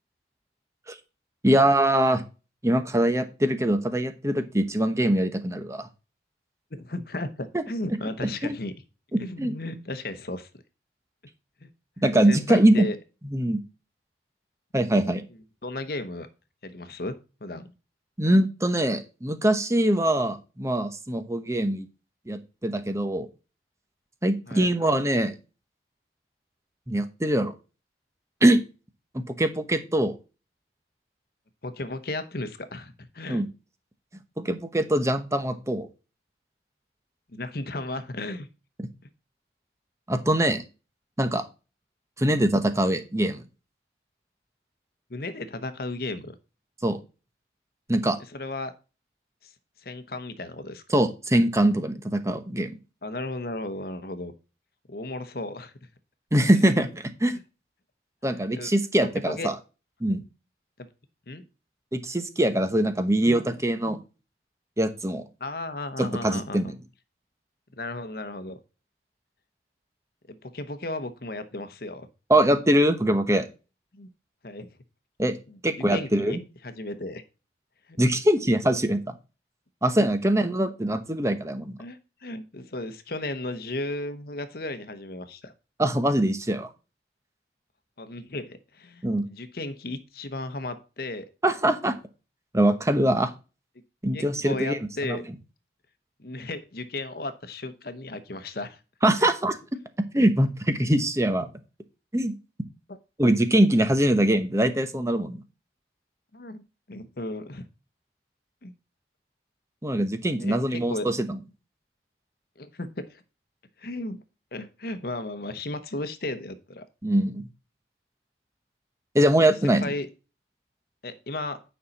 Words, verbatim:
いやー、今課題やってるけど、課題やってる時って一番ゲームやりたくなるわ。まあ確かに。確かにそうっすね。なんか時先間いい。輩って、うん。はいはいはい。どんなゲームやります普段？うんとね、昔は、まあ、スマホゲームやってたけど、最はい。近はね、やってるやろ。ポケポケと、ポケポケやってるんですか？うん。ポケポケとジャンタマと、ジャンダマ。あとね、なんか、船で戦うゲーム。船で戦うゲーム？そう。なんえか、それはせ戦艦みたいなことですか？そう、戦艦とかで戦うゲーム。あ、なるほど、なるほど、なるほど。おもろそう。なんか歴え史好きやっポケポケ、たからさ、うん。だん歴史好きやから、そういうなんかミリオタ系のやつもあーあー、ちょっとかじってんのに。あーあー、あーなるほど、なるほど。えポケポケは僕もやってますよ。あ、やってるポケポケ。はい。え、結構受験期やってる？に初めて。受験期に始めた。あ、そうやな。去年のだって夏ぐらいからやもんな。そうです。去年のじゅうがつぐらいに始めました。あ、マジで一緒やわ。ほんで、うん。受験期一番ハマって、わかるわ。で勉強してるとゲー結構やムしたなもん。って、ね、受験終わった瞬間に飽きました。全く一緒やわ。僕、受験期に始めたゲームって大体そうなるもんな。うん。もうなんか受験期え、結構、謎にモンストしてたもん。まあまあまあ、暇つぶし程度やったら。うん。え、じゃあもうやえ、ってないの？先輩、え、今、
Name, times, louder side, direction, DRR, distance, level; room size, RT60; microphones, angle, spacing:
voice 1, 1.4-2.2 2.6-5.9 7.5-7.6 8.4-8.6 9.1-9.5 12.0-12.9 13.3-13.6 14.7-15.2 18.2-21.9 22.3-23.3 24.2-25.3 26.9-27.5 28.4-28.6 29.1-30.2 33.3-33.5 34.4-35.9 40.1-40.6 41.2-41.4 42.2-43.4 46.8-47.0 47.9-48.2 50.9-52.8 56.3-57.4 58.2-59.5 60.0-60.2 61.9-64.0 64.8-65.2 66.0-66.8 72.3-73.5 75.2-75.4 75.6-76.4 78.0-79.1 79.8-81.8 85.8-86.7 89.0-89.2 91.4-91.9 92.5-93.3 94.0-95.2 99.0-99.6 100.1-101.5 102.1-102.3 103.2-105.4 109.8-111.4 117.0-117.5 119.1-119.9, right 1 dB, 15° right, 9 dB, 0.9 m, -23 dB
voice 2, 6.7-8.7 9.1-10.5 11.6-11.7 12.3-13.0 15.6-16.3 16.6-17.2 17.4-17.7 24.5-24.7 31.6-33.4 37.3-38.5 42.2-42.3 45.1-46.3 48.3-48.7 49.8-50.8 53.0-54.3 54.9-55.7 56.5-56.6 58.3-58.7 59.2-59.5 60.8-60.9 61.3-61.5 65.4-66.7 67.8-68.6 70.4-72.1 73.9-74.1 74.4-74.7 75.5-75.6 75.9-76.4 76.6-77.2 77.9-78.0 81.8-85.5 88.0-91.3 94.1-95.3 96.2-98.8 99.2-99.3 102.9-103.0 106.3-106.6 106.9-107.7 108.6-108.7 110.4-111.1 112.6-113.2 113.8-114.2 114.5-116.8 119.6-120.1 121.0-121.6, left 2 dB, 55° left, 11 dB, 1.0 m, -35 dB
9.5 x 5.5 x 4.1 m, 0.31 s
head